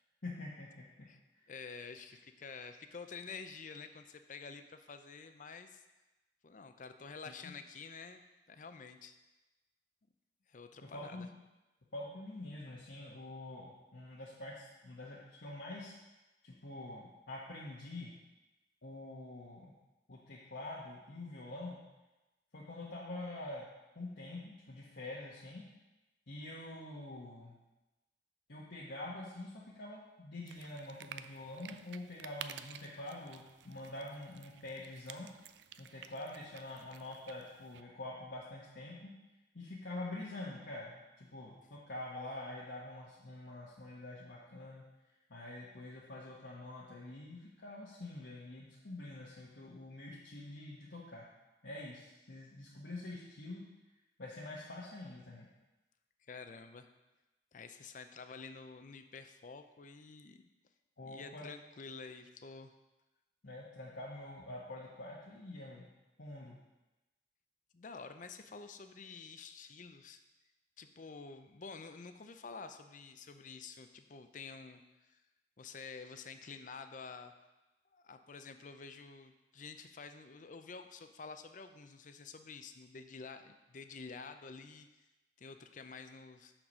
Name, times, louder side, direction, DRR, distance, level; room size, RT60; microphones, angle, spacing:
voice 1, 0.2-0.8 1.4-1.5 7.3-7.4 10.8-11.3 11.9-15.9 16.4-18.1 18.8-19.7 20.1-21.8 22.5-23.7 23.9-25.6 26.3-27.6 28.5-35.3 35.8-39.1 39.5-44.8 45.3-51.2 51.6-53.7 54.2-55.5 61.0-61.5 63.4-65.9 66.2-66.6, left 2 dB, 75° left, -6 dB, 1.2 m, -46 dB
voice 2, 1.5-5.8 6.4-9.1 10.5-11.3 56.2-56.9 57.5-60.4 61.0-62.7 67.7-70.2 70.8-75.2 75.6-77.3 77.9-84.9 85.4-86.5, left 4 dB, 45° left, 8 dB, 0.5 m, -49 dB
sound 1, 30.5-37.8, right 8 dB, 85° right, 0.4 m, -52 dB
6.6 x 6.0 x 5.4 m, 1.1 s
head